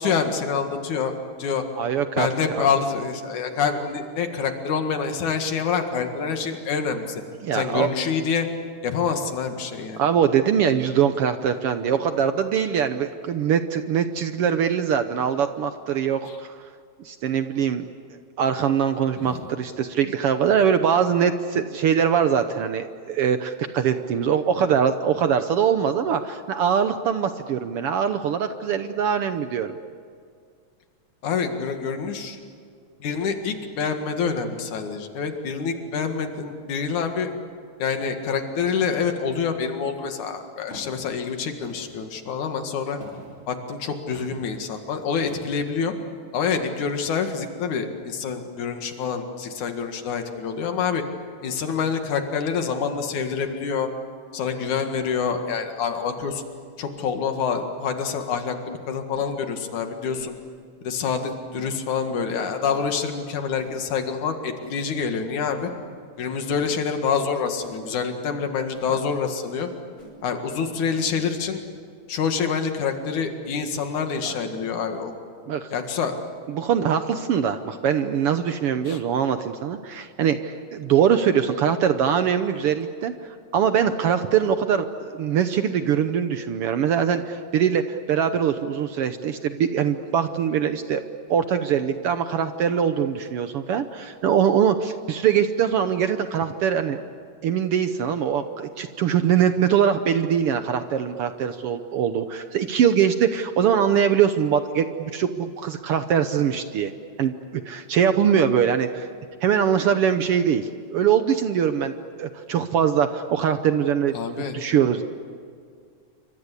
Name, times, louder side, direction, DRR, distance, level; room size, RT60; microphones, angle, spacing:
voice 1, 0.0-1.6 2.2-7.2 7.5-8.5 8.8-10.0 19.2-19.4 31.2-32.4 33.0-37.3 37.8-43.0 43.5-45.9 46.3-51.0 51.4-53.9 54.3-56.4 56.8-60.3 60.8-65.7 66.2-69.7 70.2-71.6 72.1-75.1 75.7-76.1 78.9-79.0 114.1-114.5, left 6 dB, 85° left, 6 dB, 3.4 m, -26 dB
voice 2, 1.8-2.6 7.4-7.9 10.0-16.6 17.0-17.8 18.4-29.8 74.3-74.4 75.5-75.7 76.5-91.0 91.3-97.0 97.4-106.9 107.2-109.1 109.4-115.0, right 8 dB, 65° right, 9 dB, 1.5 m, -22 dB
Walk footsteps, 40.7-41.0 41.6-42.0 43.0-43.3 44.1-44.4 45.2-45.7, left 2 dB, 40° left, 6.6 m, -42 dB
sound 1, 56.0-56.2 56.9-57.1 58.0-58.1 59.1-59.3 60.1-60.3 61.5-61.7 62.6-62.8 63.5-63.7 64.6-64.8 65.6-65.7 66.5-66.7 67.6-67.8 68.7-68.9 69.9-70.2, equal, 15° left, 6.5 m, -49 dB
27.5 x 24.5 x 8.3 m, 2.2 s
omnidirectional pair, 3.3 m